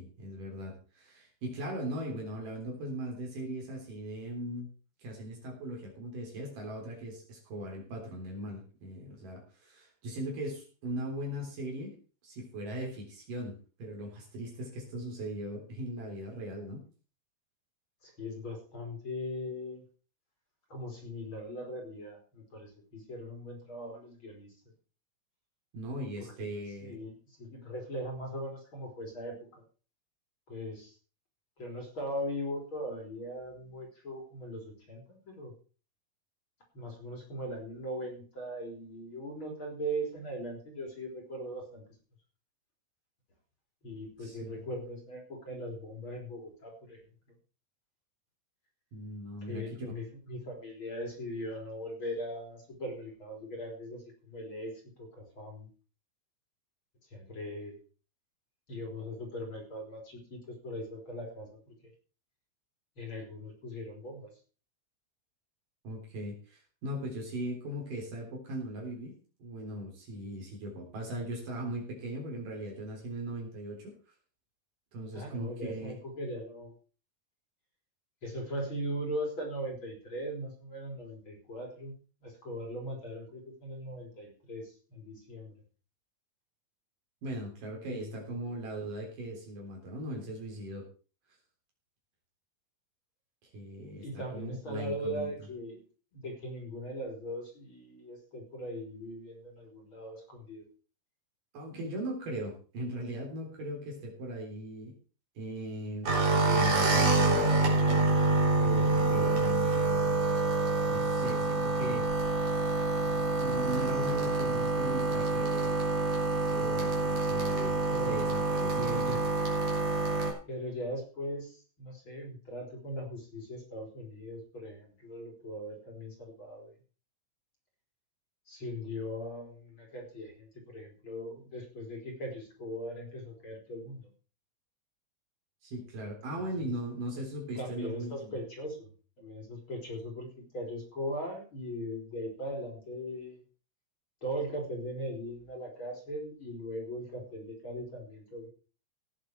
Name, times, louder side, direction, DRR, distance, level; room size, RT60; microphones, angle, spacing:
voice 1, 0.0-4.7 5.0-11.9 12.2-16.8 25.7-27.0 44.2-44.6 48.9-49.9 65.8-69.1 69.4-73.9 74.9-76.0 87.2-90.9 93.5-95.3 101.5-105.0 105.4-107.4 108.6-110.3 110.9-112.1 113.0-115.7 116.5-119.2 135.6-138.4, right 1 dB, 65° right, 0 dB, 5.2 m, -39 dB
voice 2, 18.0-19.8 20.7-24.5 26.8-29.6 30.5-30.9 31.6-35.5 36.7-41.8 43.8-47.0 49.5-54.7 55.0-55.7 57.1-57.8 58.7-61.7 63.0-64.3 75.1-76.7 78.2-81.9 82.2-85.5 87.9-88.4 93.8-95.8 96.1-100.6 117.3-117.6 117.9-118.1 120.5-126.7 128.5-134.1 136.6-136.7 137.6-138.9 139.2-143.4 144.2-148.5, equal, 35° left, 1 dB, 4.4 m, -40 dB
sound 1, 106.0-120.3, right 3 dB, 45° right, 4.5 m, -27 dB
17.5 x 7.7 x 4.6 m, 0.37 s
omnidirectional pair, 4.2 m